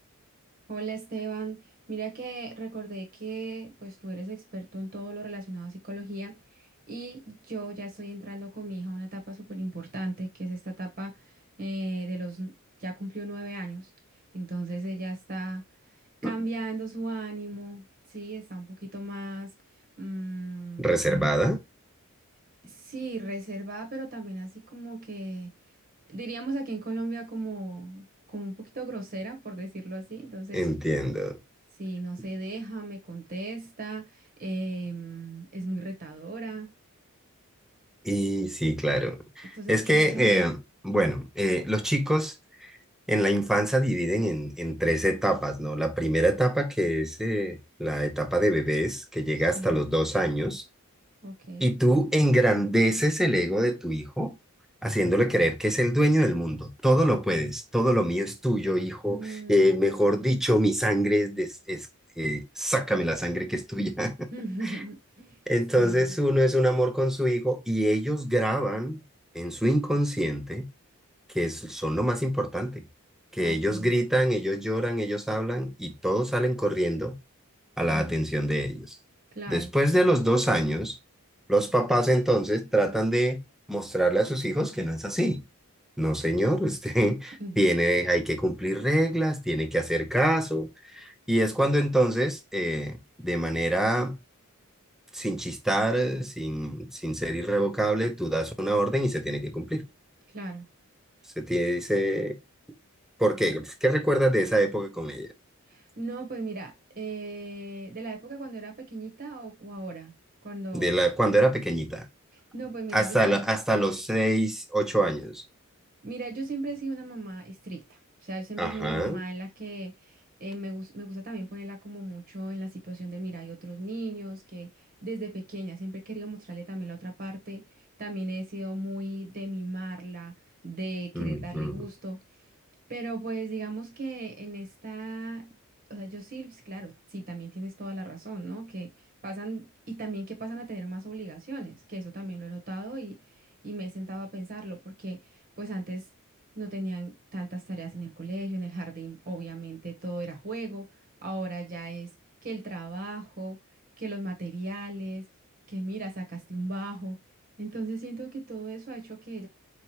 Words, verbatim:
Hola Esteban, mira que recordé que pues tú eres experto en todo lo relacionado a psicología y yo ya estoy entrando con mi hija a una etapa súper importante que es esta etapa eh, de los, ya cumplió nueve años, entonces ella está cambiando su ánimo, sí, está un poquito más, mm, ¿Reservada? sí, reservada, pero también así como que, diríamos aquí en Colombia como, como un poquito grosera, por decirlo así, entonces Entiendo. si no se deja, me contesta, em, es muy retadora. Y sí, claro. Entonces, Es ¿qué que, eh, hacer? bueno, eh, los chicos en la infancia dividen en, en tres etapas, ¿no? La primera etapa que es eh, la etapa de bebés, que llega hasta los Ujú, dos años, ok, y tú engrandeces el ego de tu hijo, haciéndole creer que es el dueño del mundo. Todo lo puedes, todo lo mío es tuyo, hijo. Eh, mm, Mejor dicho, mi sangre es, des- es eh, sácame la sangre que es tuya. Entonces sí, uno es un amor con su hijo y ellos graban en su inconsciente que es- son lo más importante, que ok, ellos gritan, ellos lloran, ellos hablan y todos salen corriendo a la mm, atención de ellos. claro, Después de los dos años, los papás entonces tratan de mostrarle a sus hijos que no es así. No, señor, usted tiene, hay que cumplir reglas, tiene que hacer caso. Y es cuando entonces, eh, de manera sin chistar, eh, sin, sin ser irrevocable, tú das una orden y se tiene que cumplir. claro. Se tiene, dice, ¿por qué? ¿Qué recuerdas de esa época con ella? No, pues mira, eh, de la época cuando era pequeñita o, o ahora, De cuando... la, cuando era pequeñita, No, pues mira, hasta, la- yo, hasta los seis, ocho años. mira, yo siempre he sido una mamá estricta. O sea, yo siempre he sido una Ajá, mamá en la que eh, me, gus- me gusta también ponerla como mucho en la situación de, mira, hay otros niños que desde pequeña siempre he querido mostrarle también la otra parte. También he sido muy de mimarla, de querer darle ujú, gusto. Pero pues digamos que en esta, o sea, yo sí, pues, claro, sí, también tienes toda la razón, ¿no? Que pasan, y también que pasan a tener más obligaciones, que eso también lo he notado y, y me he sentado a pensarlo, porque pues antes no tenían tantas tareas en el colegio, en el jardín, obviamente todo era juego, ahora ya es que el trabajo, que los materiales, que mira, sacaste un bajo, entonces siento que todo eso ha hecho que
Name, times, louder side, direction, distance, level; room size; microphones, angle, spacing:
voice 1, 0.7-12.5 12.8-13.9 14.3-15.6 16.2-19.5 20.0-21.3 22.6-25.5 26.1-28.1 28.3-30.6 31.8-36.7 39.5-40.4 49.3-49.8 51.2-51.7 59.1-59.7 64.3-65.4 65.8-66.1 73.4-73.9 77.9-78.2 79.3-79.7 87.4-87.6 100.3-100.7 105.7-110.1 110.4-111.0 112.3-113.4 116.0-130.3 130.6-132.2 132.9-135.5 135.9-146.1 146.5-150.9 151.2-152.1 152.4-153.6 154.0-155.2 155.7-157.2 157.6-159.5, right 2 dB, 40° right, 0.9 m, -36 dB
voice 2, 20.8-21.6 30.5-31.4 38.0-40.6 40.8-42.3 43.1-50.6 51.6-54.3 54.8-61.9 62.2-64.3 65.5-69.0 69.3-70.7 71.3-72.8 73.3-77.2 77.8-78.9 79.5-81.0 81.5-83.4 83.7-85.4 86.0-93.0 93.2-94.2 95.1-99.9 101.4-102.4 103.2-105.3 110.7-112.1 112.9-115.4 118.6-119.2 131.2-131.8, right 1 dB, ahead, 0.6 m, -25 dB
4.6 x 2.9 x 2.9 m
head